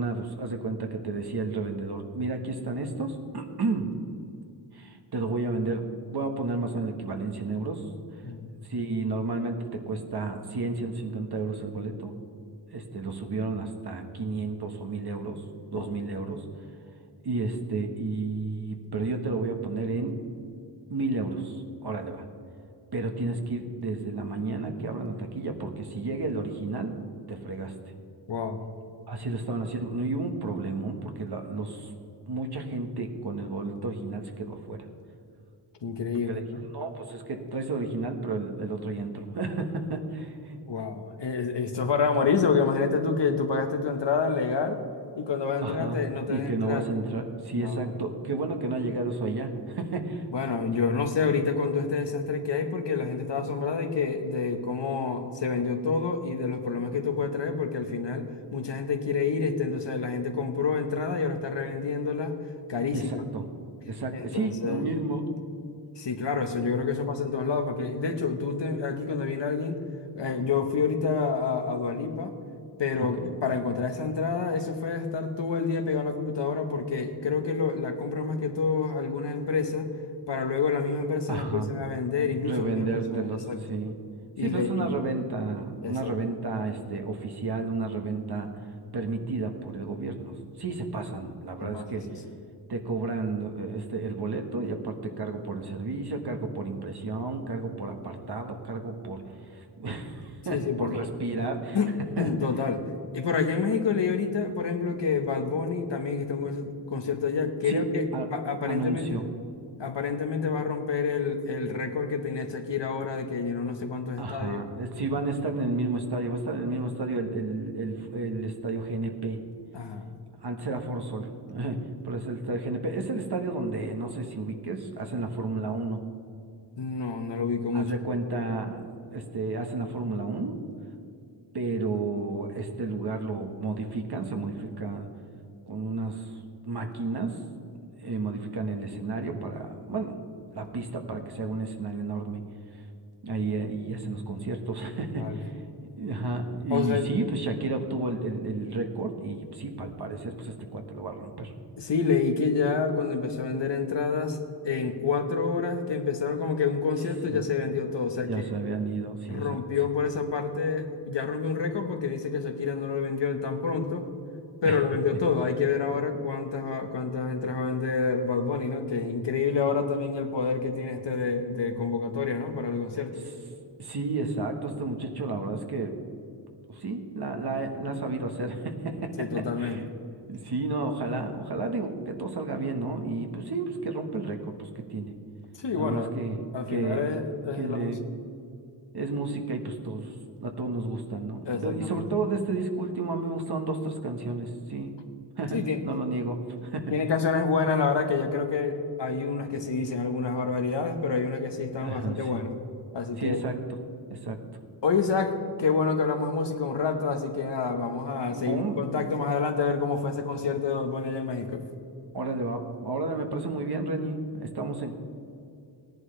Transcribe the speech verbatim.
Haz de cuenta que te decía el revendedor, mira, aquí están estos, te lo voy a vender, voy a poner más o menos la equivalencia en euros. Si normalmente te cuesta cien, ciento cincuenta euros el boleto, este, lo subieron hasta quinientos o mil euros, dos mil euros, y este, y, pero yo te lo voy a poner en mil euros, órale va. Pero tienes que ir desde la mañana que abran la taquilla, porque si llega el original, te fregaste. Wow. Así lo estaban haciendo. No, y hubo un problema, porque la, los, mucha gente con el boleto original se quedó afuera. Increíble. Le dije, no, pues es que traes el original, pero el, el otro ya entró. Wow. Esto para morirse, porque imagínate tú que tú pagaste tu entrada legal y cuando vas a entrar te, no te dejan entrar. No vas a entrar. Sí, no. Exacto. Qué bueno que no ha llegado eso allá. Bueno, yo no sé ahorita con todo este desastre que hay, porque la gente estaba asombrada de, que, de cómo se vendió todo y de los problemas que esto puede traer, porque al final mucha gente quiere ir, este, entonces la gente compró entrada y ahora está revendiéndola carísima. Exacto. Exacto. Entonces, sí, lo mismo. Sí, claro, eso yo creo que eso pasa en todos lados, porque de hecho, tú te, aquí cuando viene alguien, eh, yo fui ahorita a, a Dua Lipa, pero para encontrar esa entrada, eso fue estar todo el día pegado a la computadora, porque creo que lo, la compran más que todo algunas empresas, para luego las mismas empresas empiezan a vender, incluso vendértelas, sí. Sí, sí, es una reventa, una reventa este, oficial, una reventa permitida por el gobierno. Sí se pasan, la verdad es que sí, sí. Te cobran este, el boleto y aparte cargo por el servicio, cargo por impresión, cargo por apartado, cargo por, sí, sí, por respirar. Total. Y por allá en México leí ahorita, por ejemplo, que Bad Bunny también está en un concierto allá, que, sí, que a, aparentemente, aparentemente va a romper el, el récord que tenía Shakira ahora de que llenó no sé cuántos estadios. Sí, van a estar en el mismo estadio, va a estar en el mismo estadio, el, el, el, el estadio G N P. Ajá. Antes era Foro Sol, pero es el estadio G N P. Es el estadio donde, no sé si ubiques, hacen la Fórmula uno. No, no lo ubico mucho. Haz de cuenta, este, hacen la Fórmula uno, pero este lugar lo modifican, se modifica con unas máquinas, eh, modifican el escenario para, bueno, la pista para que sea un escenario enorme. Ahí, ahí hacen los conciertos. Vale. Ajá. Y o sea, sí, pues Shakira obtuvo el, el, el récord y sí, al parecer pues este cuate lo va a romper. Sí, leí que ya cuando empezó a vender entradas, en cuatro horas que empezaron como que un concierto ya se vendió todo, o sea ya que se habían ido, sí, rompió sí. Por esa parte, ya rompió un récord porque dice que Shakira no lo vendió tan pronto, pero lo vendió todo. Hay que ver ahora cuántas, cuántas entradas va a vender Bad Bunny, ¿no? Que es increíble ahora también el poder que tiene este de, de convocatoria, ¿no? Para el concierto. Sí, exacto, este muchacho la verdad es que sí, la, la, la ha sabido hacer. Sí, totalmente. Sí, no, ojalá, ojalá digo que todo salga bien, ¿no? Y pues sí, pues que rompe el récord pues, que tiene. Sí, la bueno, es que, al que, final es, que es, le, es música y pues todos, a todos nos gustan, ¿no? Y sobre todo de este disco último a mí me gustaron dos, tres canciones, sí. Sí, tiene, no lo niego. Tiene canciones buenas, la verdad que yo creo que hay unas que sí dicen algunas barbaridades, pero hay unas que sí están bastante sí. buenas. Así sí, que, exacto, exacto. Oye, Isaac, qué bueno que hablamos de música un rato, así que nada, vamos a seguir en contacto más adelante a ver cómo fue ese concierto de Bad Bunny allá en México. Órale, va. Órale, me parece muy bien, Reni. Estamos en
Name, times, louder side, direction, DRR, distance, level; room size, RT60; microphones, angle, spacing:
voice 1, 0.0-3.9 4.7-7.8 8.7-12.1 12.7-15.4 15.7-16.4 17.2-20.2 20.9-21.6 21.8-22.2 22.9-27.0 27.3-27.7 29.1-31.9 32.3-34.8 36.3-40.6 45.6-46.0 46.3-50.3 62.9-63.4 63.9-65.2 81.3-81.7 82.4-83.9 84.4-88.5 88.9-92.0 92.7-99.2 99.5-101.8 102.2-102.3 107.7-107.9 108.1-108.3 108.6-109.2 114.2-119.4 120.4-126.0 127.7-128.8 129.1-130.6 131.5-135.1 135.7-136.4 136.6-137.4 138.0-140.1 140.5-142.4 143.2-145.5 145.8-151.5 157.3-157.4 158.2-159.6 164.6-164.8 173.8-175.9 176.7-179.8 180.3-185.1 185.7-186.4 186.7-187.1 187.6-188.0 188.9-194.9 195.4-196.9 201.8-202.4 203.2-203.5 204.1-204.4 208.3-208.7 212.1-214.9, right 3 dB, 60° right, 4 dB, 1.3 m, -32 dB
voice 2, 8.2-8.6 15.7-15.9 28.3-28.6 35.8-36.6 40.7-44.8 45.2-46.9 47.5-47.9 50.3-62.4 62.7-63.2 64.1-64.9 66.0-69.8 70.1-72.3 72.8-79.9 80.3-83.6 84.4-85.0 85.8-86.1 91.6-91.8 100.5-101.1 101.7-102.8 103.1-109.2 109.8-114.6 119.7-120.1 126.8-128.2 145.2-145.4 146.7-147.1 151.8-154.4 154.6-158.4 159.3-164.1 164.6-173.2 179.2-179.8 185.6-186.1 186.5-187.9 191.5-192.0 195.5-195.8 196.9-202.6 202.9-203.4 204.8-211.6, left 5 dB, 75° left, 6 dB, 1.2 m, -28 dB
17.0 x 10.5 x 3.3 m, 2.5 s
wide cardioid pair, 85°, 43 cm